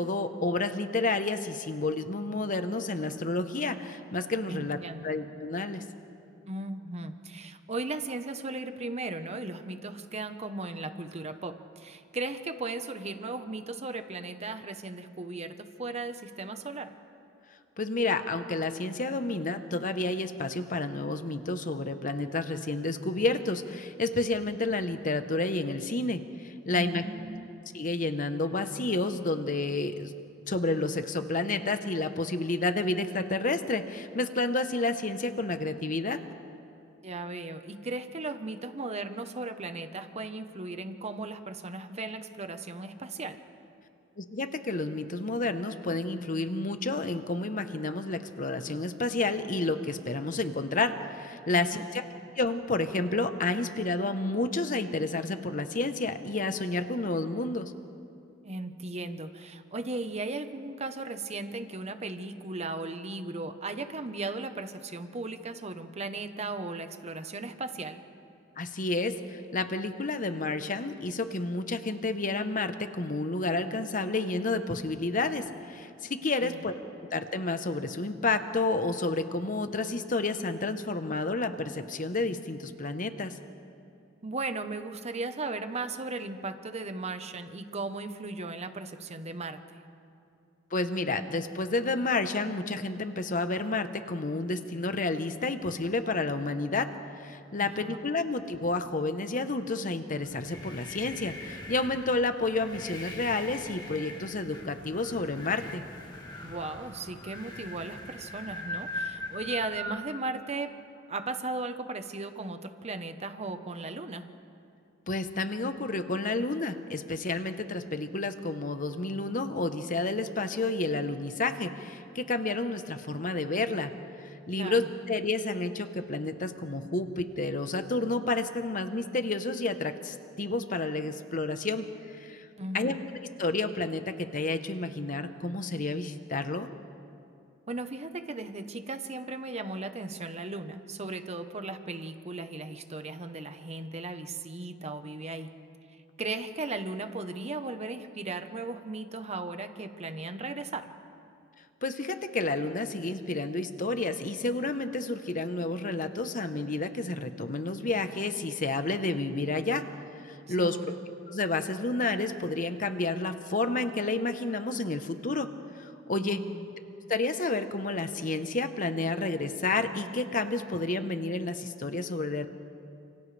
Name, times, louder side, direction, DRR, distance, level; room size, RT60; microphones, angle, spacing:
voice 1, 0.0-4.8 5.0-5.8 17.8-27.0 27.7-30.1 30.5-36.2 44.2-52.0 52.4-57.7 68.6-76.7 77.1-83.3 90.7-96.9 97.2-105.8 115.1-123.9 124.2-131.9 132.1-132.5 132.7-133.0 133.4-136.7 151.8-159.8 160.2-160.9 161.3-165.5 165.7-166.4 167.1-172.5, left 3 dB, 45° left, 9 dB, 1.0 m, -30 dB
voice 2, 4.5-5.2 6.5-16.9 26.7-27.6 37.0-43.4 51.5-51.8 58.4-68.0 76.4-76.7 84.2-89.6 97.6-98.1 106.4-110.7 111.1-114.3 124.6-124.8 132.6-133.0 137.7-145.5 146.2-150.9 160.5-160.9 166.2-166.7, right 3 dB, 35° right, 9 dB, 1.0 m, -37 dB
sound 1, 100.2-110.0, left 1 dB, 20° left, 1.9 m, -41 dB
30.0 x 27.0 x 3.4 m, 2.6 s
head